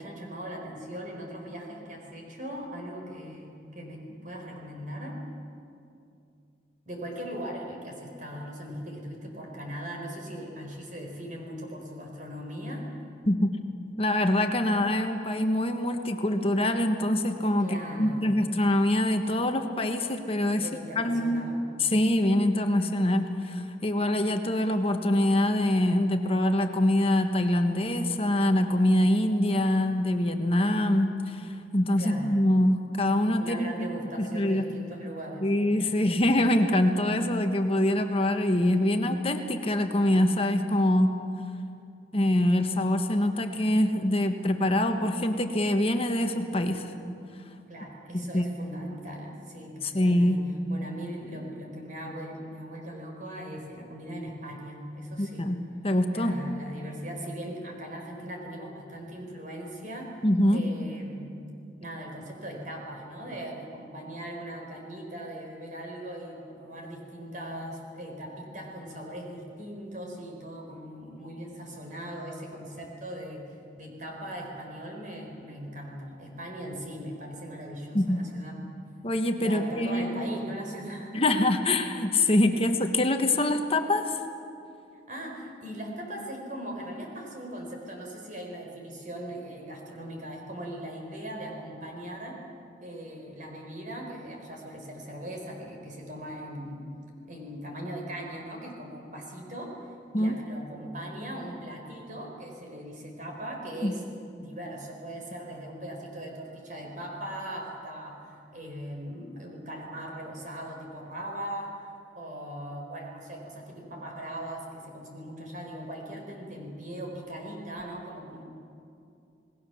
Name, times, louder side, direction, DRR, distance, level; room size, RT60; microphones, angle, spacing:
voice 1, 0.0-5.2 6.8-12.9 17.6-18.2 20.5-21.6 32.0-32.3 33.4-35.5 47.7-50.4 50.7-55.4 56.1-60.1 60.5-61.2 61.8-73.4 73.8-78.6 79.4-81.2 82.2-82.3 85.1-92.4 92.8-96.8 97.2-104.0 104.3-118.4, equal, 45° right, 1 dB, 4.8 m, -39 dB
voice 2, 14.0-20.7 21.0-21.5 21.8-31.5 31.7-33.9 34.2-34.6 35.4-41.1 42.1-46.9 48.1-48.4 49.8-50.4 55.2-55.6 55.8-56.4 60.2-60.6 77.9-78.2 79.0-80.3 81.1-84.1 100.1-100.3 103.8-103.9, left 1 dB, 35° left, 6 dB, 1.4 m, -24 dB
28.0 x 19.0 x 7.1 m, 2.5 s
head